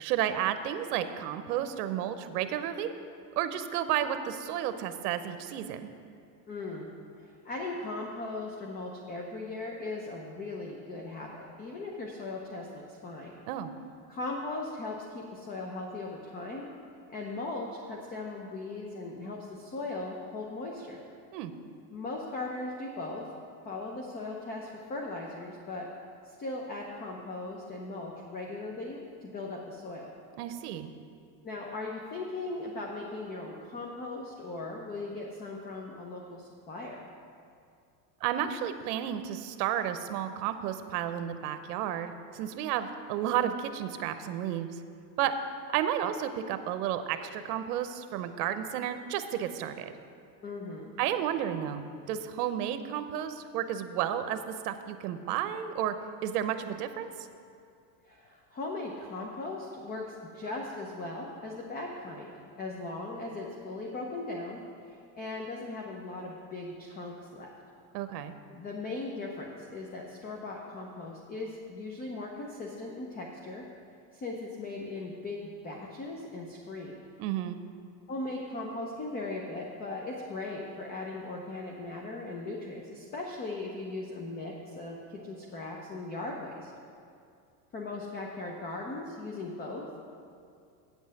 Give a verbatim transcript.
Should I add things like compost or mulch regularly? Or just go by what the soil test says each season? Mm. Adding compost or mulch every year is a really good habit, even if your soil test looks fine. Oh, Compost helps keep the soil healthy over time, and mulch cuts down the weeds and helps the soil hold moisture. hmm. Most gardeners do both, follow the soil test for fertilizers, but still add compost and mulch regularly to build up the soil. I see. Now, are you thinking about making your own compost or will you get some from a local supplier? I'm actually planning to start a small compost pile in the backyard since we have a lot of kitchen scraps and leaves. But I might also pick up a little extra compost from a garden center just to get started. Hmm. I am wondering though, does homemade compost work as well as the stuff you can buy, or is there much of a difference? Homemade compost works just as well as the bag kind, as long as it's fully broken down and doesn't have a lot of big chunks left. Okay. The main difference is that store-bought compost is usually more consistent in texture since it's made in big batches and screened. Mm-hmm. Homemade compost can vary a bit, but it's great for adding organic matter and nutrients, especially if you use a mix of kitchen scraps and yard waste. For most backyard gardens, using both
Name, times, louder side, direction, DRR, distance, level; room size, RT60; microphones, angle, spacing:
voice 1, 0.0-2.9 3.4-5.9 13.5-13.7 21.3-21.5 30.4-30.9 38.2-44.8 45.2-45.3 45.7-49.9 51.0-55.9 56.2-57.1 67.9-68.3 77.2-77.6, right 10 dB, 70° right, 10 dB, 0.8 m, -32 dB
voice 2, 6.5-6.9 7.2-13.4 14.1-16.7 17.1-21.0 21.9-23.3 23.6-25.9 26.2-30.1 31.4-37.0 50.4-50.9 58.0-62.3 62.6-67.5 68.5-73.7 74.1-77.0 78.1-86.7 87.7-90.0, left 2 dB, 20° left, 0 dB, 0.7 m, -38 dB
8.8 x 5.5 x 7.6 m, 2.4 s
supercardioid pair, 140°, 49 cm